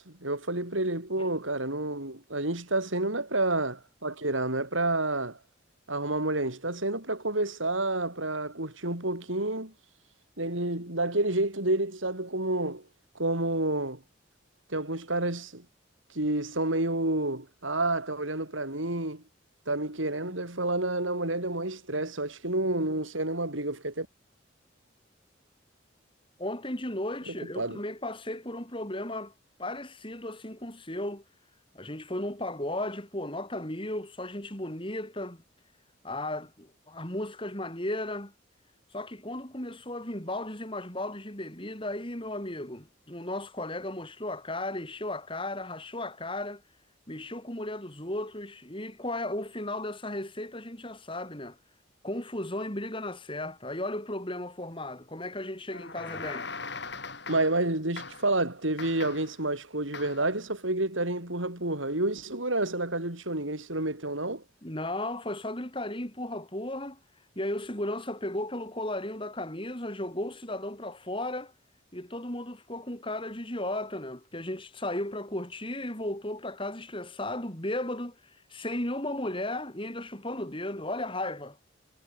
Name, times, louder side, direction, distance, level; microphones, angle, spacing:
voice 1, 0.0-5.4 5.9-9.7 10.4-12.8 13.2-14.0 14.7-15.6 16.1-19.2 19.7-24.1 27.3-27.8 57.3-64.4, right 2 dB, 80° right, 5.9 m, -29 dB
voice 2, 26.4-29.3 29.6-31.2 31.7-35.4 36.0-38.3 38.9-46.6 47.1-51.6 52.0-56.5 64.6-67.0 67.4-71.5 71.9-81.6, left 1 dB, 25° left, 5.1 m, -35 dB
sound 1, 55.7-57.7 58.0-58.4 58.8-59.4 59.9-60.3, left 4 dB, 55° left, 7.9 m, -40 dB
head